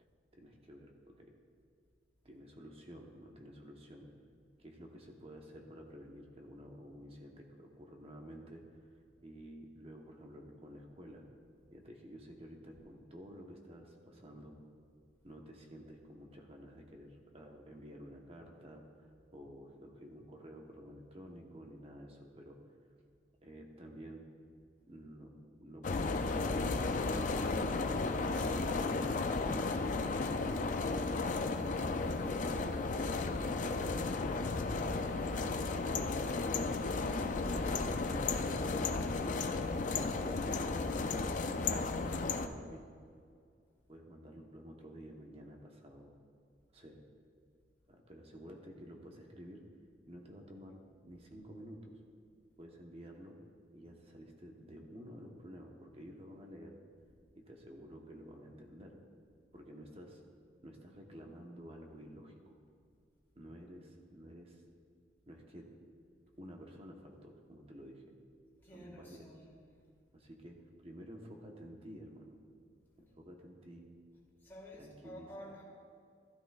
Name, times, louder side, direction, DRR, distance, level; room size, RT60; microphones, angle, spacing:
voice 1, 0.3-1.3 2.2-4.1 4.6-8.6 9.2-11.2 11.7-14.5 15.2-22.6 23.4-24.2 24.9-27.3 27.7-29.4 30.8-34.2 34.8-38.6 39.2-40.4 40.9-43.0 43.9-46.1 46.7-47.0 47.9-49.6 50.1-52.0 52.6-53.4 53.7-56.8 57.4-59.0 59.5-60.2 60.6-62.6 63.3-64.6 65.3-65.7 66.4-68.0 68.7-69.2 70.1-70.6 70.8-72.3 73.0-73.9 74.7-75.3, equal, 30° right, 1 dB, 1.1 m, -51 dB
sound 1, 25.8-42.5, left 3 dB, 40° left, 0.4 m, -34 dB
voice 2, 68.6-69.5 74.4-75.6, equal, 10° left, -7 dB, 2.7 m, -51 dB
12.5 x 12.0 x 2.4 m, 2.3 s
head